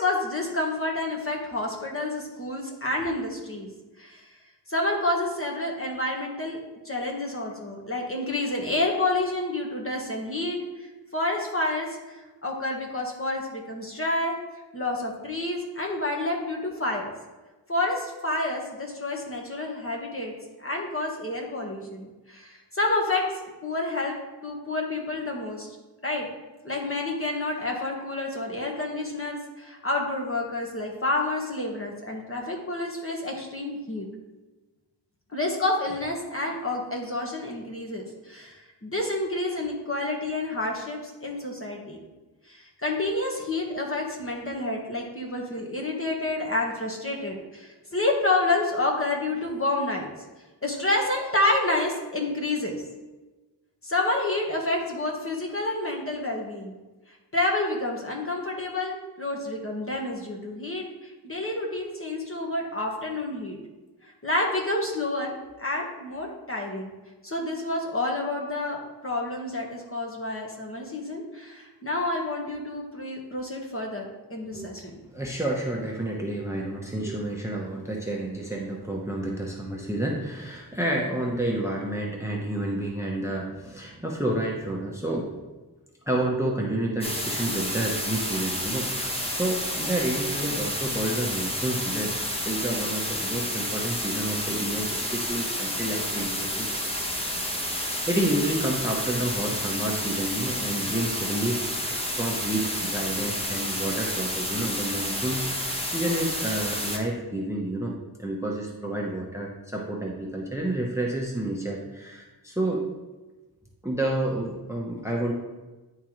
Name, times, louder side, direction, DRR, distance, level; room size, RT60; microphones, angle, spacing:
voice 1, 0.0-3.7 4.0-4.2 4.7-6.6 6.8-14.4 14.7-17.1 17.7-20.3 20.6-23.3 23.6-24.1 24.4-25.7 26.0-26.3 26.6-34.1 35.3-38.6 38.8-42.0 42.5-50.1 50.6-52.7 53.8-56.7 57.3-63.6 64.0-66.9 67.2-68.8 69.0-74.0 74.3-75.0, left 2 dB, 30° left, -1 dB, 1.3 m, -29 dB
voice 2, 75.1-85.4 86.1-92.1 92.4-96.7 97.6-112.8 113.8-115.3, right 1 dB, 5° right, -1 dB, 0.8 m, -30 dB
sound 1, 87.0-107.0, equal, 15° left, 1.1 m, -30 dB
10.0 x 3.7 x 3.1 m, 1.2 s
wide cardioid pair, 70°, 42 cm